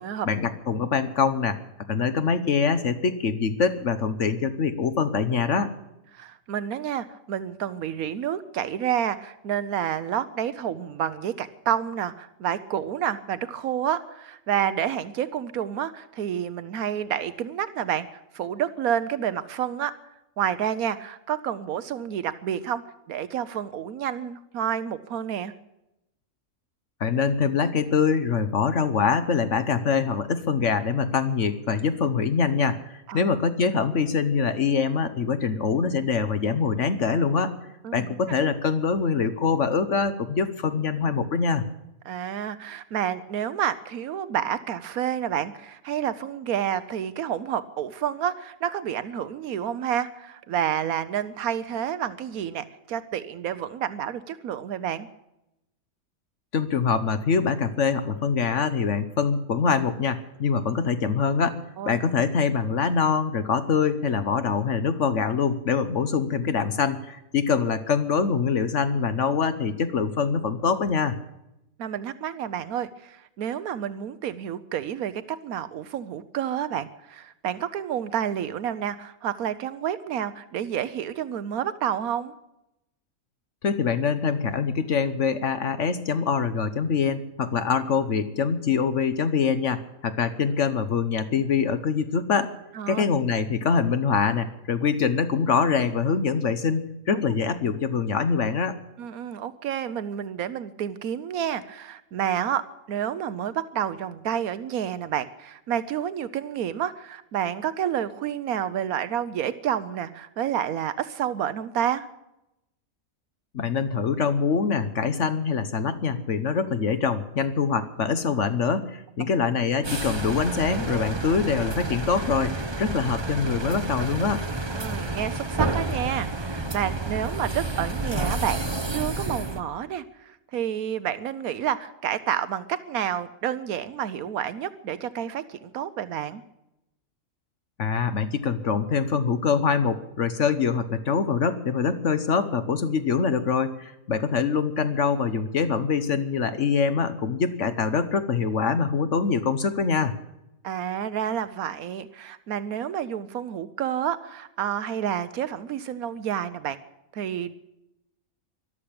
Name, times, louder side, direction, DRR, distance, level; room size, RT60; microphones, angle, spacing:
voice 1, 0.2-1.6 1.9-5.7 27.0-37.5 37.9-41.6 56.5-61.6 61.9-71.1 83.6-92.5 92.9-98.8 113.5-124.4 137.8-150.1, left 5 dB, 60° left, 12 dB, 1.2 m, -24 dB
voice 2, 6.1-20.0 20.4-22.8 23.1-25.5 33.1-33.3 37.8-38.1 42.1-55.1 61.8-61.9 71.8-82.3 92.7-93.1 97.1-97.2 99.0-102.6 102.9-112.1 119.2-119.3 124.7-128.6 128.9-136.4 150.6-156.8 157.1-157.5, right 9 dB, 80° right, 13 dB, 1.2 m, -29 dB
sound 1, 119.8-129.6, right 2 dB, 20° right, 1.0 m, -30 dB
13.5 x 12.5 x 8.6 m, 0.88 s
omnidirectional pair, 1.5 m